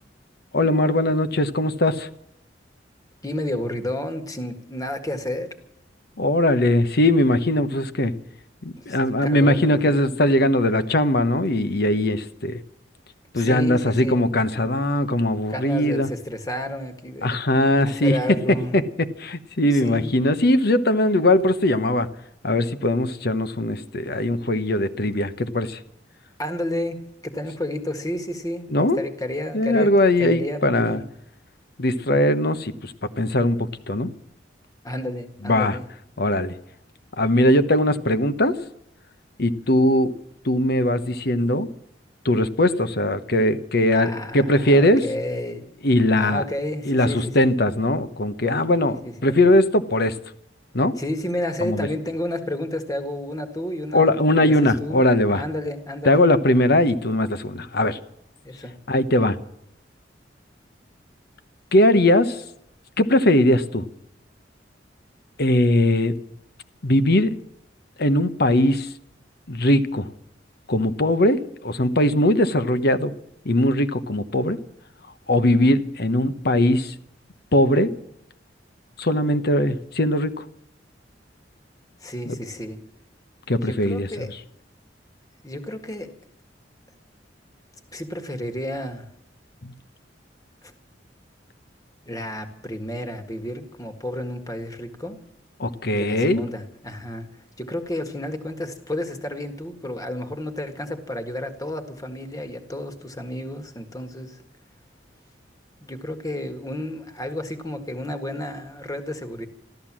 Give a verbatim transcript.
Hola Mar, buenas noches, ¿cómo estás? Y medio aburridón, sin nada que hacer. Órale, sí, me imagino, pues es que a- Sí, a- me imagino que has cabrón. de estar llegando de la chamba, ¿no? Y, y ahí este, pues ya Sí, andas sí, así como sí. cansadón, como Ganas de aburrido. desestresarme aquí, de Ajá, hacer sí. algo. Sí, me Sí. imagino. Sí, pues yo también igual por esto llamaba. A ver si podemos echarnos un este, hay un jueguillo de trivia, ¿qué te parece? Ándale, ¿qué tal un jueguito? Sí, sí, sí. ¿No? Estaría, caería, Eh, algo caería- ahí, ahí caería muy para bien. distraernos y pues para pensar un poquito, ¿no? Ándale, Va, ándale. órale. Ah, mira, yo te hago unas preguntas y tú, tú me vas diciendo tu respuesta, o sea, qué, qué, ha- qué Ah, ok. prefieres y Ah, ok. la, y Sí, la sí, sí, sí. sustentas, ¿no? Con que, ah, Sí, bueno, sí. prefiero esto por esto, ¿no? Sí, sí, me la sé. ¿Cómo ves? También tengo unas preguntas. Te hago una tú y una Ora- una me y haces una, tú. órale, va. Ándale, Te hago ándale. la primera y tú más la segunda. A ver, Eso. ahí te va. ¿Qué harías? ¿Qué preferirías tú? eh, ¿vivir en un país rico como pobre, o sea, un país muy desarrollado y muy rico como pobre, o vivir en un país pobre solamente siendo rico? Sí, sí, sí. ¿Qué Yo creo preferirías saber? que, yo creo que sí preferiría la primera, vivir como pobre en un país rico, Ok, que la segunda. Ajá. Yo creo que al final de cuentas puedes estar bien tú, pero a lo mejor no te alcanza para ayudar a toda tu familia y a todos tus amigos. Entonces, yo creo que un, algo así como que una buena red de seguridad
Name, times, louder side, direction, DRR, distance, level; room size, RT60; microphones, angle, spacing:
voice 1, 0.5-2.1 6.2-8.2 8.6-12.6 13.3-16.1 17.2-18.2 18.5-22.1 22.4-25.8 28.7-29.0 29.5-31.0 31.8-34.1 35.4-35.8 36.2-36.5 37.2-38.6 39.4-40.2 40.4-41.7 42.2-45.0 45.8-46.4 46.9-50.2 50.7-51.0 51.6-51.9 53.9-55.4 56.0-58.0 58.9-59.4 61.7-62.4 63.0-63.8 65.4-66.2 66.8-67.3 68.0-68.9 69.5-70.1 70.7-73.1 73.4-74.6 75.3-76.9 77.5-77.9 79.0-80.4 82.3-82.4 83.5-84.3 89.6-89.7 95.6-96.4, left 1 dB, 60° left, 10 dB, 1.1 m, -20 dB
voice 2, 3.2-5.5 8.8-10.1 13.3-14.3 15.5-17.3 17.9-18.7 19.7-20.1 26.4-27.0 27.2-28.7 29.0-31.0 34.8-35.8 44.0-45.7 46.2-47.5 48.9-49.4 51.0-54.1 54.4-55.0 55.3-56.3 58.4-58.7 82.0-82.8 83.7-84.3 85.4-86.1 87.9-89.1 90.6-90.7 92.1-95.2 96.0-97.3 97.6-104.4 105.8-109.5, left 1 dB, 20° left, 6 dB, 1.8 m, -31 dB
14.0 x 13.5 x 7.4 m, 0.76 s
head